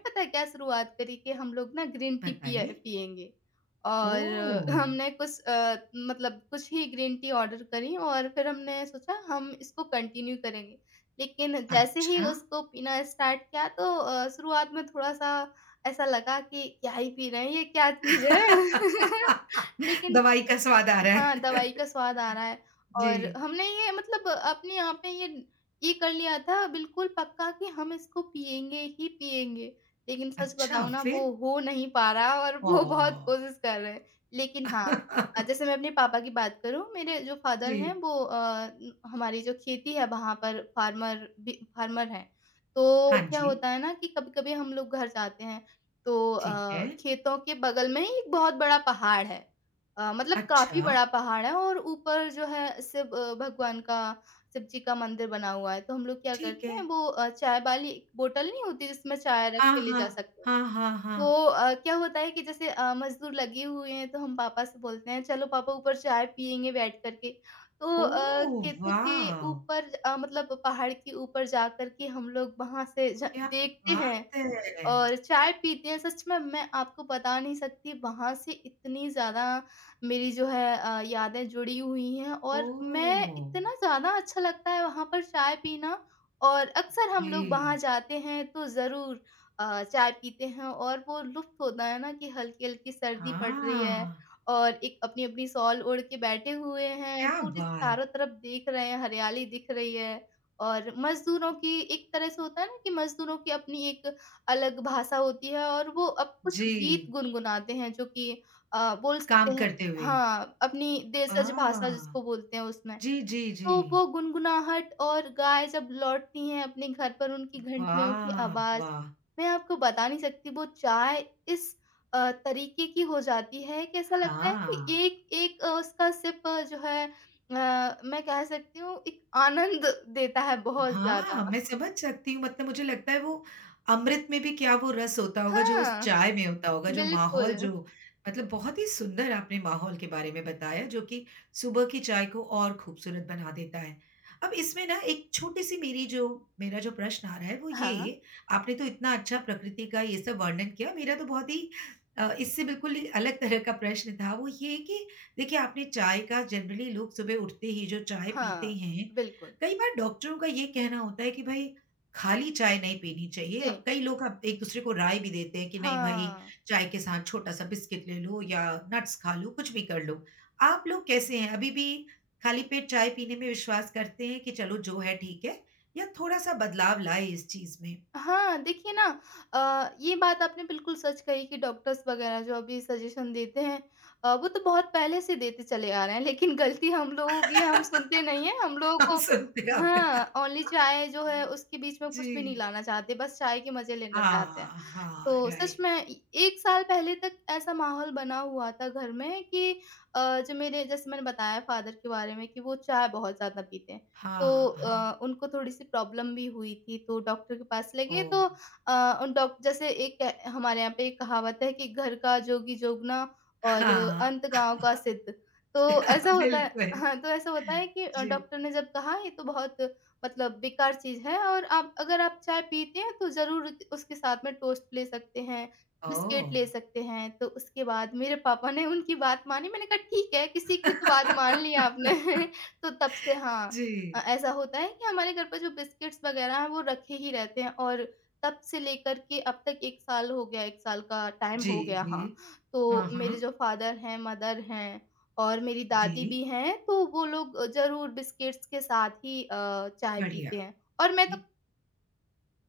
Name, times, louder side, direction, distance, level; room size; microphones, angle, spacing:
voice 1, 0.0-3.3 3.8-9.6 9.9-10.8 11.2-15.5 15.8-20.2 21.2-22.6 22.9-25.4 25.8-28.0 28.3-29.7 30.1-34.0 34.3-34.9 35.3-42.2 42.8-45.6 46.1-49.4 50.0-54.1 54.5-60.1 61.2-74.2 74.8-78.6 78.8-83.3 83.5-86.0 86.4-89.2 89.6-94.1 94.5-97.5 97.8-100.2 100.6-106.3 106.8-108.4 108.7-109.7 110.0-113.0 113.6-118.8 119.4-121.7 122.1-129.0 129.3-131.5 135.5-136.1 136.9-137.7 147.7-148.1 158.3-158.7 159.1-159.5 163.6-163.8 165.8-166.5 178.1-189.2 189.7-204.0 204.4-213.3 213.6-215.2 215.7-219.9 220.2-225.7 226.1-226.7 226.9-227.5 227.8-230.8 231.1-233.7 234.1-238.1 238.4-245.0 245.4-250.2 250.5-250.7 251.0-251.4, left 3 dB, 20° left, 0.6 m, -30 dB
voice 2, 2.2-2.7 4.0-4.9 11.7-11.8 12.2-12.4 18.0-21.6 22.3-22.4 22.9-23.3 30.6-31.3 32.6-33.1 34.6-35.3 37.6-37.9 43.1-43.6 46.4-46.9 50.3-50.4 50.7-50.9 56.4-56.8 59.6-60.1 60.5-61.3 67.9-69.6 73.3-73.5 73.8-75.0 82.5-83.5 87.2-87.7 93.1-94.2 97.2-97.9 106.5-107.0 109.3-110.1 111.3-112.1 113.0-113.9 117.8-119.1 124.1-124.9 130.9-143.9 144.2-159.1 159.6-161.7 162.1-170.2 170.6-172.0 172.4-175.6 175.9-178.0 187.3-188.0 189.0-189.9 190.1-190.2 192.1-192.6 194.1-195.7 204.2-205.0 208.1-208.4 213.6-214.8 216.0-217.0 217.6-217.8 218.2-218.4 226.0-226.6 230.8-231.6 232.0-232.1 233.1-233.3 233.7-234.2 241.6-242.3 242.9-243.4 246.0-246.3 250.2-250.5 251.3-251.4, right 4 dB, 45° right, 1.1 m, -30 dB
7.0 x 3.8 x 4.9 m
head